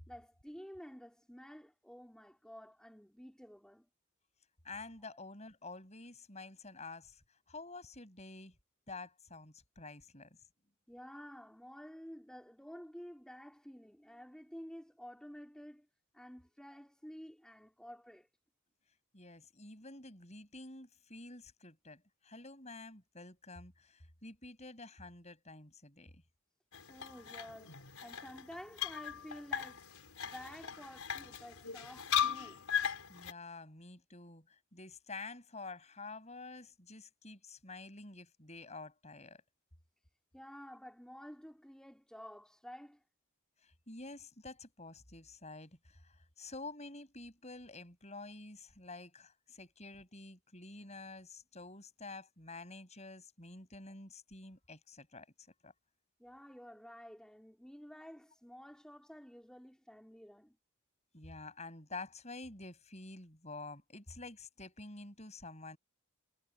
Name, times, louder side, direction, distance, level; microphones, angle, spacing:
voice 1, 0.1-3.9 10.9-15.9 16.1-18.3 26.9-29.9 30.2-32.6 40.3-43.0 56.2-60.6, equal, 5° left, 2.9 m, -51 dB
voice 2, 4.6-7.2 7.5-8.6 8.9-10.4 19.1-26.2 33.1-39.4 43.6-55.3 55.6-55.7 61.1-65.8, left 3 dB, 30° left, 6.6 m, -49 dB
domestic foley changing light bulbs at home, 26.7-33.3, left 9 dB, 85° left, 4.3 m, -38 dB
head